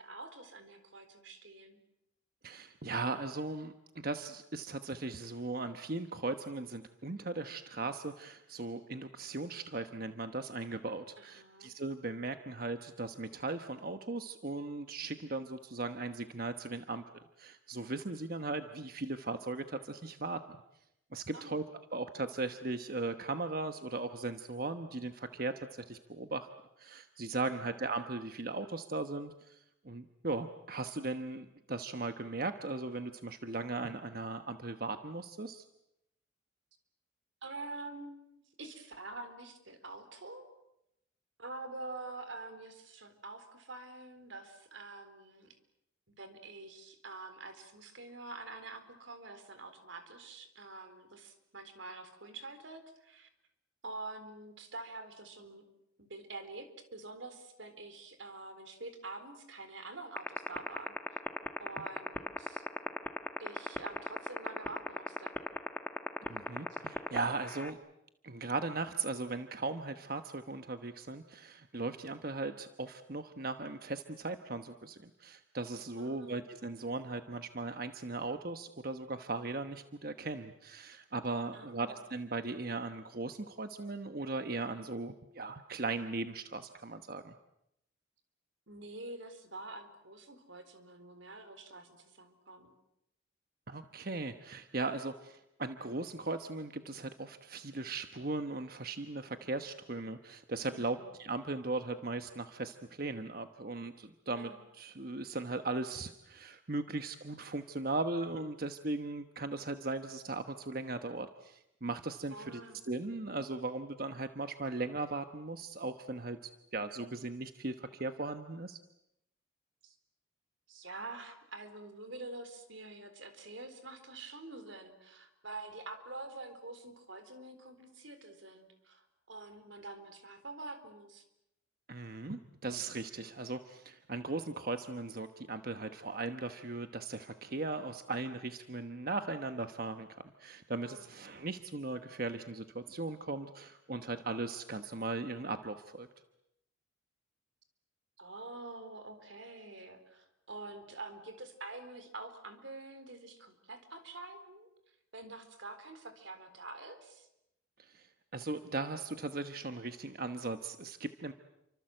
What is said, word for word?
Autos an der Kreuzung stehen? Ja, also das ist tatsächlich so. An vielen Kreuzungen sind unter der Straße so Induktionsstreifen, nennt man das, eingebaut. Ah, Diese bemerken halt das Metall von Autos und schicken dann sozusagen ein Signal zu den Ampeln. So wissen sie dann halt, wie viele Fahrzeuge tatsächlich warten. Es gibt heute oh, aber auch tatsächlich äh, Kameras oder auch Sensoren, die den Verkehr tatsächlich beobachten. Sie sagen halt der Ampel, wie viele Autos da sind, und ja, hast du denn das schon mal gemerkt, also wenn du zum Beispiel lange an einer Ampel warten musstest? ähm, ich fahre nicht viel Auto, aber, ähm, mir ist es schon aufgefallen, dass, ähm, wenn ich, ähm, als Fußgänger an eine Ampel komme, dass dann automatisch, ähm, das manchmal auf grün schaltet. Und daher habe ich das schon be erlebt, besonders wenn ich äh, wenn spät abends keine anderen Autos da waren und ich, ähm, trotzdem lange warten musste. Mhm. Ja, also gerade nachts, also wenn kaum halt Fahrzeuge unterwegs sind, läuft die Ampel halt oft noch nach einem festen Zeitplan so gesehen. Das ist so, weil die Ah, Sensoren halt manchmal einzelne Autos oder sogar Fahrräder nicht gut erkennen. Aber war das ah. denn bei dir eher an großen Kreuzungen oder eher an so, ja, kleinen Nebenstraßen, kann man sagen? Ne, das war an großen Kreuzungen, wo mehrere Straßen zusammenkommen. Okay. Ja, also an großen Kreuzungen gibt es halt oft viele Spuren und verschiedene Verkehrsströme. Deshalb laufen die Oh, Ampeln dort halt meist nach festen Plänen ab und damit, ja. äh, ist dann halt alles möglichst gut funktionabel und deswegen kann das halt sein, dass es da ab und zu länger dauert. Macht das denn für dich Ah. Sinn? Also, warum du dann halt manchmal länger warten musst, auch wenn halt, ja, so gesehen nicht viel Verkehr vorhanden ist? Ja, also so wie du das mir jetzt erzählst, macht das schon Sinn, weil die Abläufe in großen Kreuzungen komplizierter sind und man dann manchmal einfach warten muss. Mhm, das ist richtig. Also an großen Kreuzungen sorgt die Ampel halt vor allem dafür, dass der Verkehr aus allen Richtungen nacheinander fahren kann, damit es nicht zu einer gefährlichen Situation kommt und halt alles ganz normal ihren Ablauf folgt. Oh, okay. Und, ähm, gibt es eigentlich auch Ampeln, die sich komplett abschalten, wenn nachts gar kein Verkehr mehr da ist? Also da hast du tatsächlich schon 'n richtigen Ansatz. Es gibt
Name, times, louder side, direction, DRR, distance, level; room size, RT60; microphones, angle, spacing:
voice 1, 0.0-1.8 11.2-11.7 21.3-21.7 27.6-27.7 37.4-40.5 41.4-45.6 46.1-53.3 53.8-55.6 56.0-61.2 61.6-62.7 63.4-65.4 66.7-66.8 76.0-76.5 81.5-82.0 88.7-92.7 100.7-101.1 104.4-104.6 112.3-112.8 119.8-120.0 120.7-131.2 140.8-141.1 148.2-154.7 155.1-157.3, right 2 dB, 85° right, 9 dB, 4.1 m, -46 dB
voice 2, 2.4-3.7 4.0-17.0 17.4-20.6 21.1-21.6 21.9-26.5 26.8-35.6 66.3-67.8 68.2-87.3 93.7-112.6 112.9-118.8 131.9-146.1 157.8-161.3, right 3 dB, 50° right, 8 dB, 1.1 m, -38 dB
sound 1, 60.2-67.7, left 1 dB, 10° left, 1.6 m, -33 dB
29.5 x 25.0 x 7.8 m, 0.82 s
head